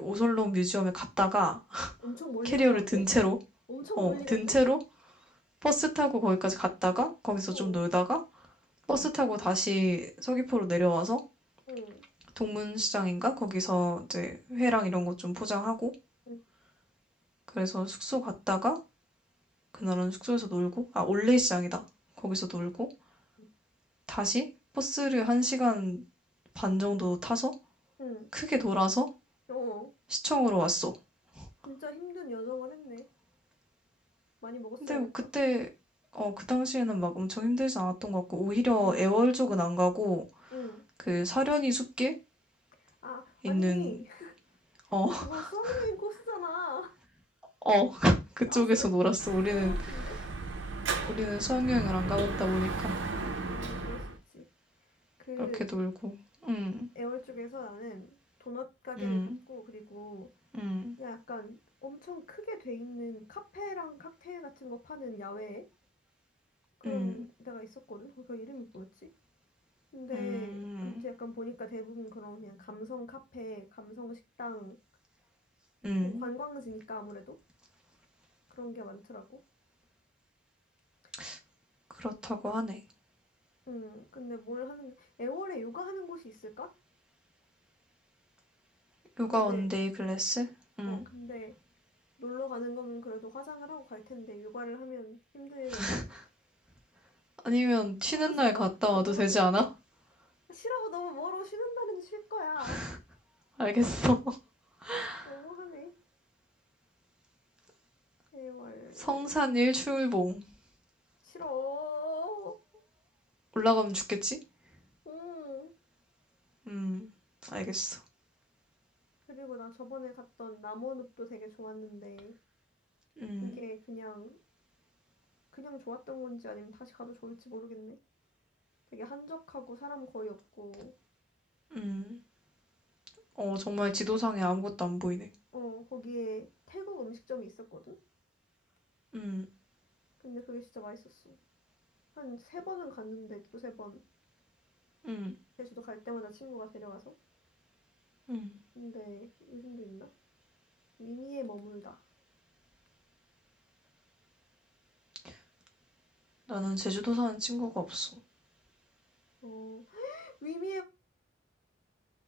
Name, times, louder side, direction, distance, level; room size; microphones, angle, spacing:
voice 1, 0.0-1.9 2.4-3.4 4.0-4.8 5.6-8.2 8.9-11.2 12.4-15.9 17.5-18.8 19.7-21.8 22.2-22.9 24.1-24.5 24.7-26.0 26.6-27.5 28.3-29.1 30.2-31.0 31.4-31.5 34.8-35.7 36.1-40.5 41.1-42.2 43.4-44.0 44.9-45.7 47.6-49.7 50.0-50.2 51.0-52.9 55.4-56.9 59.0-59.4 60.5-61.0 66.8-67.1 70.1-71.0 75.8-76.3 81.2-81.4 82.0-82.8 89.2-90.5 90.8-91.0 95.7-96.0 97.4-99.7 102.6-102.9 103.6-104.4 104.8-105.3 109.0-110.4 113.6-114.4 116.7-117.1 117.4-118.0 123.2-123.6 131.7-132.2 133.4-135.3 139.1-139.4 145.0-145.3 148.3-148.6 155.2-155.4 156.5-158.1, equal, 5° right, 0.6 m, -29 dB
voice 2, 2.0-3.0 3.7-4.6 7.5-7.8 11.7-12.0 16.3-16.4 23.4-23.5 28.0-28.3 29.5-29.9 31.7-33.1 34.4-35.3 38.7-39.1 40.5-40.8 43.0-44.3 45.2-46.9 48.5-48.9 49.5-50.2 53.5-54.1 54.3-54.4 55.3-55.6 57.0-60.3 61.0-65.6 66.8-68.9 69.9-74.8 76.0-77.3 78.5-79.4 83.7-86.7 89.2-89.7 90.9-91.5 92.2-96.0 98.1-98.6 99.1-99.7 100.5-102.8 105.2-105.9 108.3-109.4 111.2-112.6 115.1-115.7 119.3-122.3 123.4-124.4 125.5-128.0 128.9-130.9 135.5-138.0 140.2-141.4 142.2-144.0 145.6-147.1 148.7-150.1 151.0-152.0 159.4-160.8, left 2 dB, 45° left, 0.6 m, -40 dB
Dog / Motorcycle, 49.2-54.2, right 3 dB, 75° right, 0.6 m, -35 dB
5.9 x 2.2 x 2.2 m
head